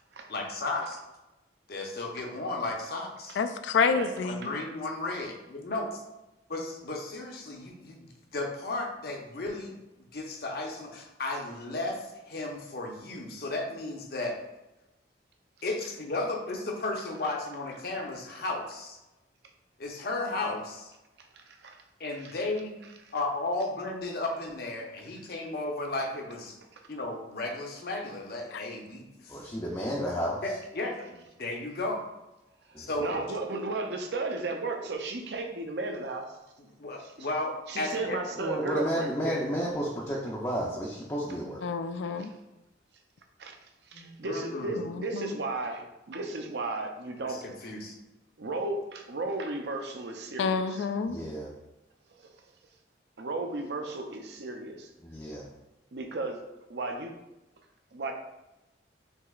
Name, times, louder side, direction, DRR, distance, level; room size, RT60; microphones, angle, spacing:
voice 1, 0.3-1.0 1.7-3.4 4.2-6.0 6.5-9.8 10.1-14.4 15.6-19.0 19.8-20.9 22.0-22.8 23.1-26.5 26.9-29.5 30.4-32.0 32.8-33.2 36.8-38.2 39.2-39.4 43.9-44.8 47.2-48.0, left 2 dB, 55° left, 1 dB, 0.7 m, -34 dB
voice 2, 3.4-4.5 41.6-42.3 45.1-45.2 50.4-51.2, left 5 dB, 75° left, 9 dB, 0.3 m, -28 dB
voice 3, 21.2-21.8 22.2-22.3 23.1-23.2 26.7-26.8 32.7-36.4 37.0-37.3 37.7-39.1 42.2-42.3 43.4-43.6 43.8-47.4 48.4-50.9 53.2-54.9 55.9-57.1 57.9-58.1, right 2 dB, 65° right, 4 dB, 0.5 m, -35 dB
voice 4, 29.3-30.4 32.7-33.0 38.4-41.6 51.1-51.5 55.0-55.5, equal, 15° left, -4 dB, 0.5 m, -32 dB
6.1 x 2.9 x 2.4 m, 0.98 s
head